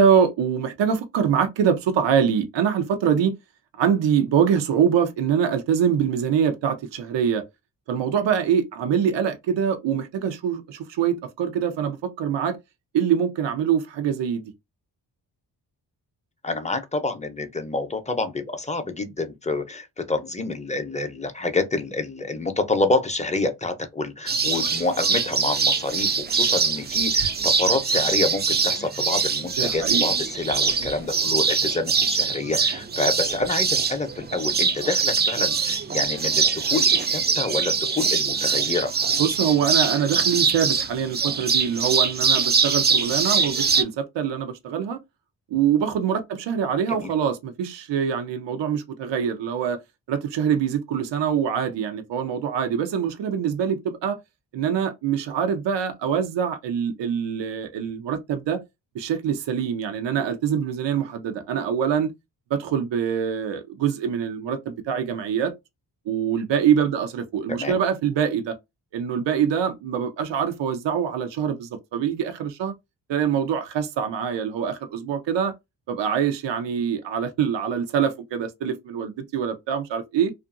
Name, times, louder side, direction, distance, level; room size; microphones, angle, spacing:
voice 1, 0.0-3.3 3.8-7.4 7.9-12.6 12.9-14.5 29.6-30.1 39.2-45.0 45.5-49.8 50.1-54.2 54.5-58.6 58.9-62.1 62.5-65.5 66.1-68.6 68.9-72.7 73.1-75.5 75.9-80.3, right 8 dB, 80° right, 0.7 m, -24 dB
voice 2, 16.4-38.9 46.9-47.1 67.5-67.8, left 2 dB, 15° left, 0.6 m, -27 dB
sound 1, 24.3-43.8, right 5 dB, 25° right, 0.4 m, -23 dB
2.6 x 2.5 x 2.5 m
cardioid pair, 65°, 43 cm